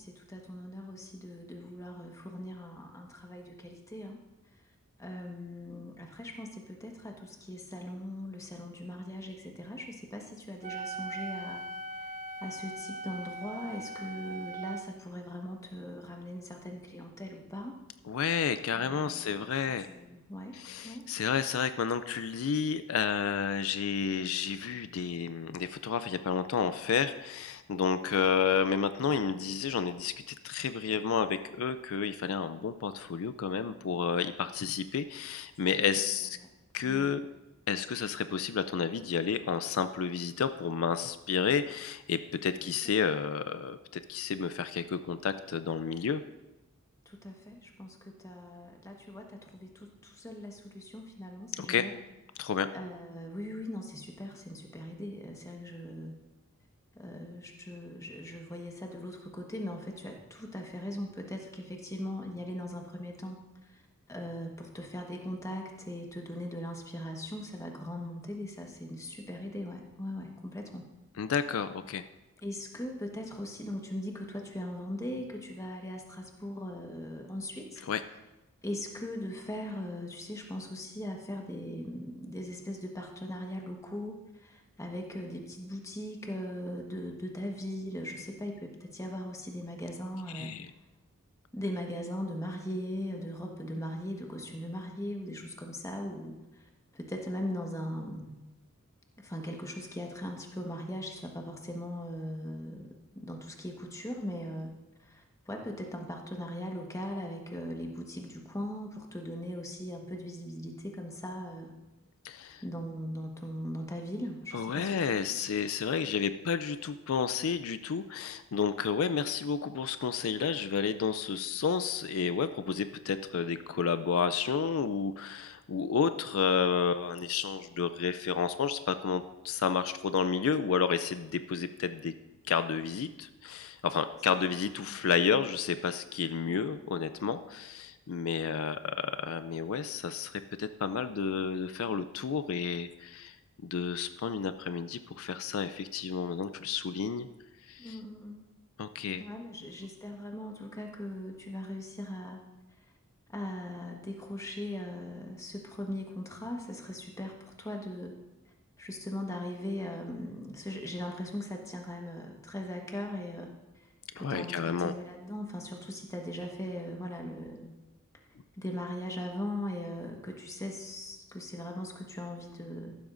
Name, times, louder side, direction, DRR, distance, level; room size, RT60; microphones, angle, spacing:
voice 1, 0.0-4.2 5.0-11.6 11.9-12.1 12.4-17.8 18.7-19.5 19.9-21.1 36.0-36.1 36.4-36.5 42.6-43.1 47.0-51.9 52.7-56.1 56.9-63.8 64.1-70.8 72.4-77.8 78.6-90.5 91.5-98.3 99.2-104.7 105.0-111.8 112.6-115.5 134.8-135.0 136.5-136.7 147.8-148.4 149.2-152.4 153.3-158.1 158.8-163.9 164.2-167.8 168.5-173.0, left 1 dB, 15° left, 2 dB, 1.3 m, -40 dB
Wind instrument woodwind instrument, 10.6-14.8, right 2 dB, 35° right, 0.4 m, -40 dB
voice 2, 18.1-19.9 20.5-36.4 36.7-37.2 37.7-46.2 51.6-51.8 52.4-52.7 71.2-72.0 77.9-78.0 90.3-90.6 112.2-112.6 114.5-132.1 132.5-143.4 143.6-147.3 147.7-148.0 148.8-149.2 164.2-164.9, left 6 dB, 70° left, 11 dB, 0.4 m, -31 dB
14.5 x 12.5 x 2.6 m, 1.0 s
head